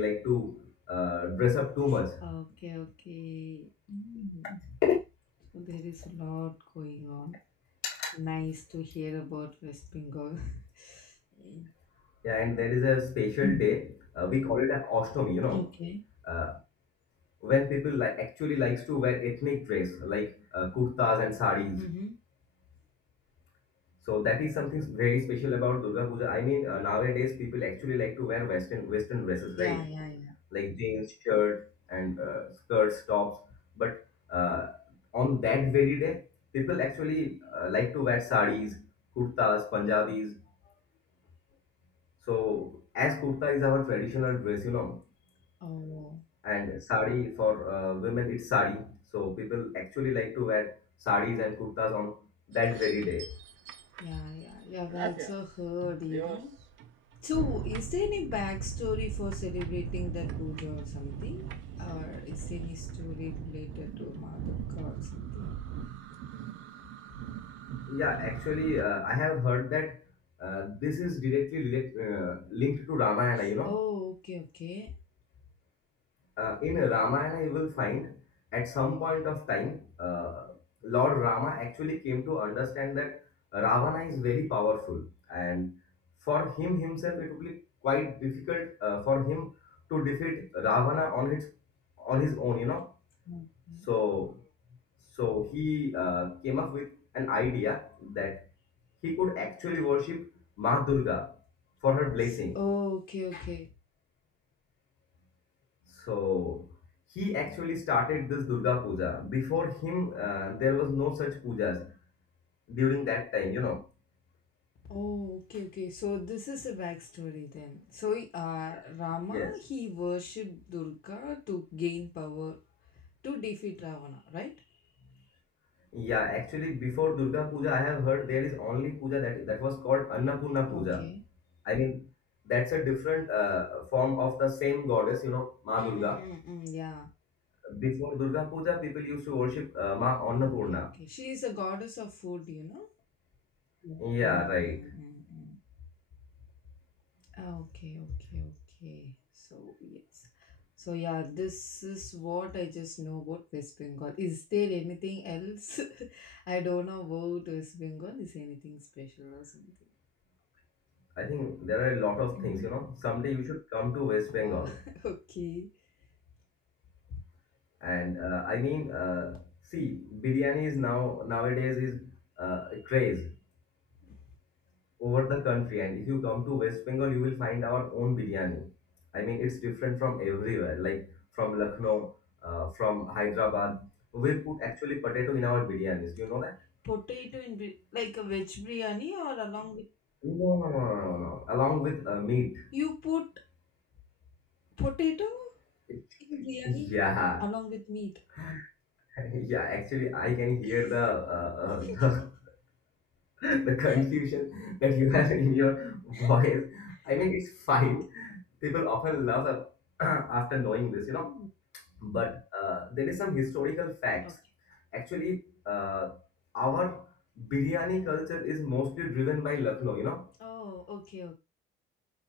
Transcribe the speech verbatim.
like to uh, dress up too much. Okay, okay. Mm. So there is a lot going on. Nice to hear about West Bengal. Mm. Yeah, and there is a special day. Uh, we call it an Ashtami. You know, Okay. uh, when people like actually likes to wear ethnic dress like uh, kurtas and saris. Mm-hmm. So that is something very special about Durga Puja. I mean, uh, nowadays people actually like to wear western Western dresses, Yeah, right? yeah, yeah. Like jeans, shirt, and uh, skirts, tops. But uh, on that very day, people actually uh, like to wear saris, kurtas, Punjabis. So as kurta is our traditional dress, you know, Oh, and sari for uh, women it's sari. So people actually like to wear saris and kurtas on that very day. yeah, yeah. Yeah, I've also heard, you know. So, is there any backstory for celebrating that puja or something? Or is there any story related to Madhukka or something? Yeah, actually, uh, I have heard that uh, this is directly relate, uh, linked to Ramayana. You know, Oh, okay, okay. uh, in Ramayana, you will find at some point of time, uh, Lord Rama actually came to understand that Ravana is very powerful, and for him himself, it would be quite difficult uh, for him to defeat Ravana on his on his own. You know, Okay. so so he uh, came up with an idea that he could actually worship Ma Durga for her blessing. Oh, okay, okay. So he actually started this Durga Puja. Before him, uh, there was no such pujas during that time, you know. Oh, okay, okay. So this is a backstory then. So, uh, Rama, Yes, he worshipped Durga to gain power to defeat Ravana, right? yeah, actually, before Durga Puja, I have heard there is only puja that, that was called Annapurna Puja. Okay. I mean, that's a different uh, form of the same goddess, you know, Ma Durga. Mm-mm-mm, yeah. Before Durga Puja, people used to worship uh, Ma Okay, Annapurna. okay. She is a goddess of food, you know? Yeah, right. Mm-mm-mm. Okay, okay, okay. So, yes. So, yeah, this is what I just know about West Bengal. Is there anything else I don't know about West Bengal? Is anything special or something? I think there are a lot of things, you Mm. know. Someday you should come to West Oh, Bengal. okay. And uh, I mean, uh, see, biryani is now nowadays is uh, a craze over the country. And if you come to West Bengal, you will find our own biryani. I mean, it's different from everywhere, like from Lucknow, uh, from Hyderabad. We put actually potato in our biryanis. Do you know that? Potato in bir- like a veg biryani or along with No, no, no, no, no, no. Along with uh, meat. you put potato in biryani Yeah, along with meat. yeah. Actually, I can hear the uh, uh, the confusion that you have in your voice. I mean, it's fine. People often laugh at- after knowing this, you know. Mm. But uh, there is some historical facts. Okay. Actually, uh, our biryani culture is mostly driven by Lucknow, you know. Oh, okay, okay.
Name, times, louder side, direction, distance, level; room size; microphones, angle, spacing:
voice 1, 0.0-2.2 4.8-4.9 7.8-8.1 12.2-13.8 14.2-15.6 16.3-16.6 17.4-21.9 24.1-29.8 30.5-33.5 33.8-34.0 34.3-34.8 35.1-36.2 36.5-38.8 39.2-40.4 42.3-45.0 46.4-50.8 51.1-53.3 67.9-70.0 70.4-73.7 76.4-78.2 78.5-80.6 80.8-83.2 83.5-85.8 86.2-89.5 89.9-91.5 92.0-92.9 93.9-94.4 95.2-98.4 99.0-100.3 100.6-101.4 101.8-102.6 106.0-106.6 107.2-111.9 112.7-113.9 119.3-119.5 125.9-131.1 131.6-132.0 132.4-136.2 137.6-141.0 144.0-144.8 161.2-164.8 167.8-169.4 169.7-172.1 172.4-173.3 175.0-178.7 179.1-181.1 181.3-182.1 182.4-183.8 184.1-186.5 190.2-192.7 195.9-196.0 196.6-197.4 198.4-198.7 199.1-202.3 203.4-209.7 210.0-211.3 212.0-214.3 214.9-215.4 215.7-216.2 216.5-217.1 217.4-220.3, left 6 dB, 85° left, 1.9 m, -30 dB
voice 2, 2.2-4.8 5.5-7.4 8.1-11.7 13.4-13.7 15.5-16.0 21.8-22.1 29.6-30.3 40.7-40.8 45.6-46.2 54.0-56.5 57.2-61.5 61.8-65.6 73.6-74.9 93.3-93.9 102.5-103.7 114.9-122.6 123.2-124.5 130.7-131.2 135.8-137.1 140.4-142.9 143.8-145.6 147.4-148.5 148.8-159.7 162.4-162.7 164.3-165.7 167.1-167.2 174.0-174.2 183.6-183.9 186.8-189.8 192.7-193.3 194.8-195.5 196.3-196.9 197.4-198.1 200.6-201.0 201.7-202.1 203.9-204.0 206.1-206.3 211.2-211.5 214.2-214.3 220.4-221.3, left 6 dB, 60° left, 1.4 m, -37 dB
sound 1, 52.5-54.6 54.9-68.8, right 9 dB, 80° right, 0.6 m, -38 dB
6.4 x 2.6 x 2.9 m
cardioid pair, 110°, 20 cm